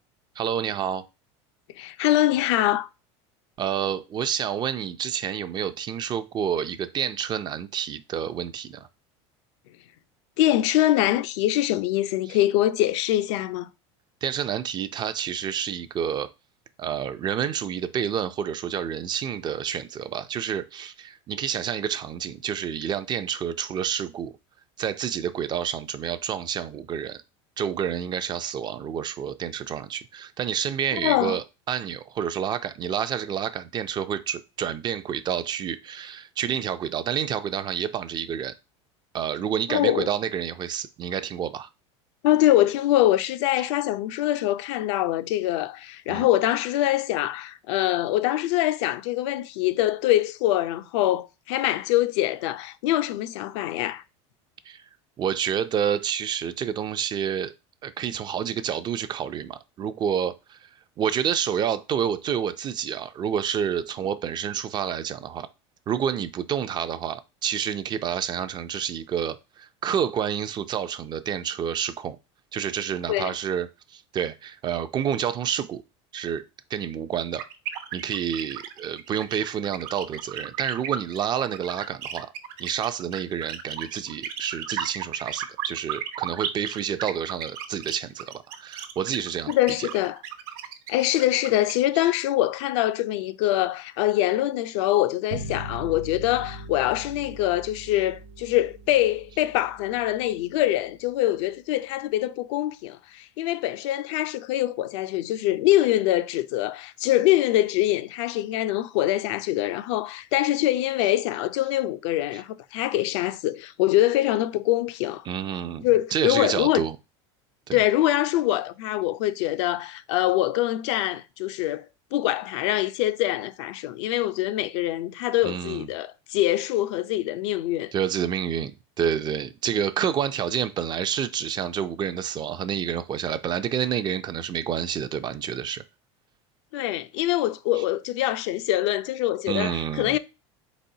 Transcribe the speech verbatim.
Hello，你好。Hello，你好。呃，我想问你之前有没有听说过一个电车难题的问题呢？电车难题是什么意思？你可以给我解释一下吗？电车难题它其实是一个呃人文主义的悖论，或者说叫人性的选择吧。就是你可以想象一个场景，就是一辆电车出了事故，在自己的轨道上准备要撞向五个人，这五个人应该是要死亡，如果说电车撞上去。但你身边有一哦，个按钮或者说拉杆，你拉下这个拉杆，电车会转转变轨道去去另一条轨道，但另一条轨道上也绑着一个人。呃，如果你改变轨哦，道，那个人也会死，你应该听过吧？哦，对，我听过，我是在刷小红书的时候看到了这个，然后嗯。我当时就在想，呃，我当时就在想这个问题的对错，然后还蛮纠结的。你有什么想法呀？我觉得其实这个东西，呃，可以从好几个角度去考虑嘛。如果我觉得首要作为我作为我自己啊，如果是从我本身出发来讲的话，如果你不动它的话，其实你可以把它想象成这是一个客观因素造成的电车失控，就是这是哪怕对，是对呃公共交通事故是跟你无关的，你可以呃不用背负那样的道德责任。但是如果你拉了那个拉杆的话，你杀死的那一个人，感觉自己是自己亲手杀死的，就是可能会背负一些道德上的自己的谴责吧。我自己是这样是的，理解的。是的。哎，是的，是的。其实当时我看到这么一个呃言论的时候，我就在想，我觉得我要是那个就是就是被被绑在那儿的那一个人，就会我觉得对他特别的不公平，因为本身他是可以活下去，就是命运的指责，就是命运的指引，他是应该能活得下去的。然后，但是却因为想要救那五个人，然后把他给杀死，我觉得非常的不公平。嗯，就是这也是个如果如果角度。对，对，如果要是我的话，我会觉得，呃，我更占就是不管它，让一切自然的发生，因为我觉得每个人他都有自己嗯，的结束和自己的命运。就有自己的命运。对对对，这个客观条件本来是指向这五个人的死亡和那一个人活下来，本来这跟那个人可能是没关系的，对吧？你觉得是？对，因为我我我就比较神学论，就是我觉得可能嗯。有。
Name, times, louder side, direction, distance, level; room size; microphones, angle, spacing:
voice 1, 0.4-1.1 3.6-8.9 12.3-12.4 14.2-16.3 16.8-24.3 24.8-27.2 27.6-38.5 39.1-41.7 46.1-46.2 54.7-54.8 55.2-57.5 57.8-60.7 61.0-65.5 65.9-72.2 72.5-75.8 76.1-76.4 76.7-77.5 77.9-82.3 82.6-89.5 89.8-89.9 115.3-117.0 117.7-117.8 125.4-125.9 127.9-128.7 129.0-135.8 139.5-140.2, right 8 dB, 30° right, 0.4 m, -29 dB
voice 2, 1.8-2.9 10.4-13.7 30.9-31.4 39.7-40.1 42.2-54.0 73.1-73.3 89.5-90.2 90.9-115.2 115.8-116.8 117.7-127.9 136.7-140.2, left 14 dB, 75° left, 0.4 m, -24 dB
sound 1, 77.3-91.7, right 9 dB, 65° right, 0.7 m, -34 dB
sound 2, 95.3-100.4, right 1 dB, 85° right, 1.0 m, -40 dB
4.1 x 3.9 x 2.7 m
supercardioid pair, 125°, 15 cm